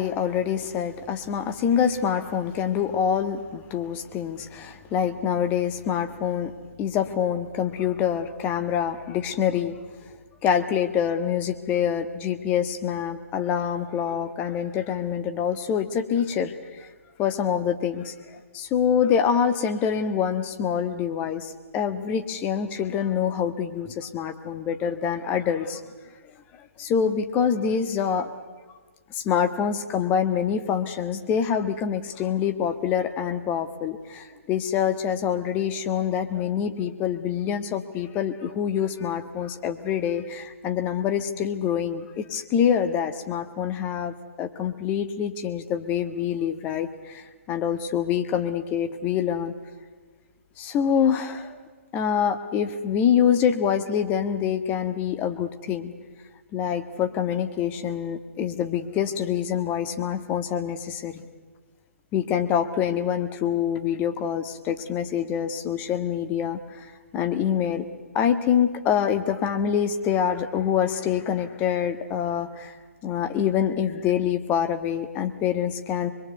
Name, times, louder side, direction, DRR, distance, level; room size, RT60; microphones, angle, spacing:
voice 1, 0.0-6.5 6.8-9.8 10.4-16.9 17.2-25.8 26.6-28.3 29.1-49.5 50.6-51.6 51.9-55.9 56.5-61.2 62.1-72.7 73.0-76.1, left 8 dB, 20° left, 8 dB, 1.6 m, -26 dB
25.0 x 22.5 x 8.1 m, 1.4 s
figure-of-eight pair, 130°, 8 cm